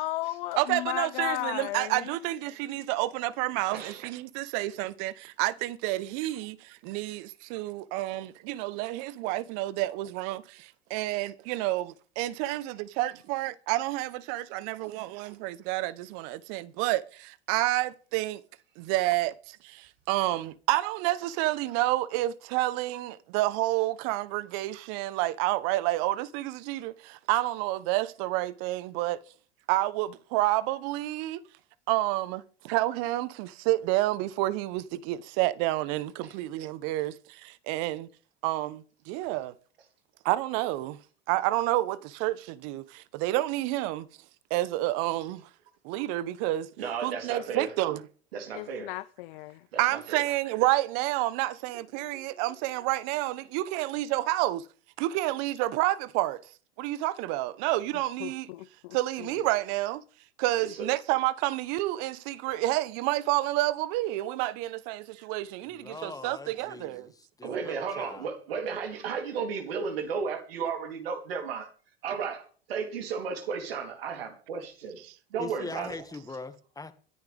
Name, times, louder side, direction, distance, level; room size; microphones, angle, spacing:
voice 1, 0.0-2.0 48.5-49.6 58.2-59.3, left 18 dB, 60° left, 0.8 m, -34 dB
voice 2, 0.6-18.4 18.8-29.2 29.7-31.4 31.9-38.1 38.4-39.5 40.2-41.0 41.3-44.1 44.5-45.4 45.8-46.7 47.0-48.0 49.8-54.6 55.0-56.4 56.8-58.5 58.9-60.0 60.4-67.1, right 17 dB, 55° right, 1.2 m, -29 dB
voice 3, 3.7-4.0 36.2-36.4 46.8-47.7 48.3-48.9 49.7-50.2 52.1-52.4 60.6-60.9 67.4-71.7 72.0-75.0 75.3-76.0, right 6 dB, 75° right, 3.7 m, -34 dB
voice 4, 65.6-68.3 75.4-76.9, left 3 dB, 10° left, 2.1 m, -41 dB
25.0 x 10.5 x 3.6 m
hypercardioid pair, 85°, 30 cm